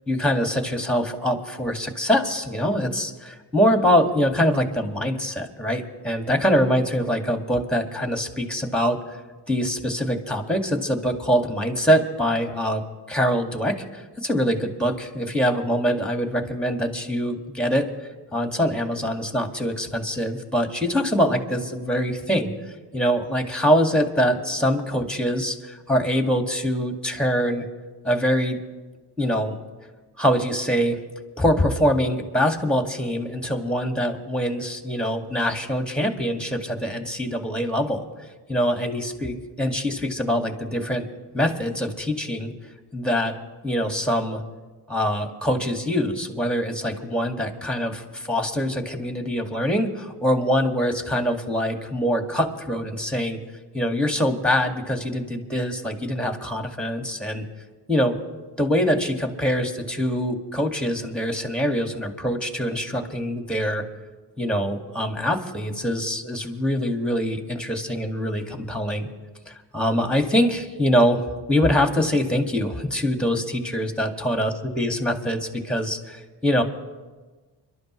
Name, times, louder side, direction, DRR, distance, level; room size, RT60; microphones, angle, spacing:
voice 1, 0.1-9.2 9.5-12.8 13.1-17.9 18.3-22.5 22.9-27.6 28.0-28.6 29.2-29.6 30.2-31.0 31.4-38.0 38.5-41.1 41.3-42.5 42.9-43.4 43.6-44.4 44.9-53.4 53.7-57.4 57.9-58.2 58.6-63.8 64.4-69.1 69.5-74.5 74.8-76.6, equal, ahead, 4 dB, 2.0 m, -24 dB
25.5 x 12.0 x 3.2 m, 1.3 s
supercardioid pair, 55°, 46 cm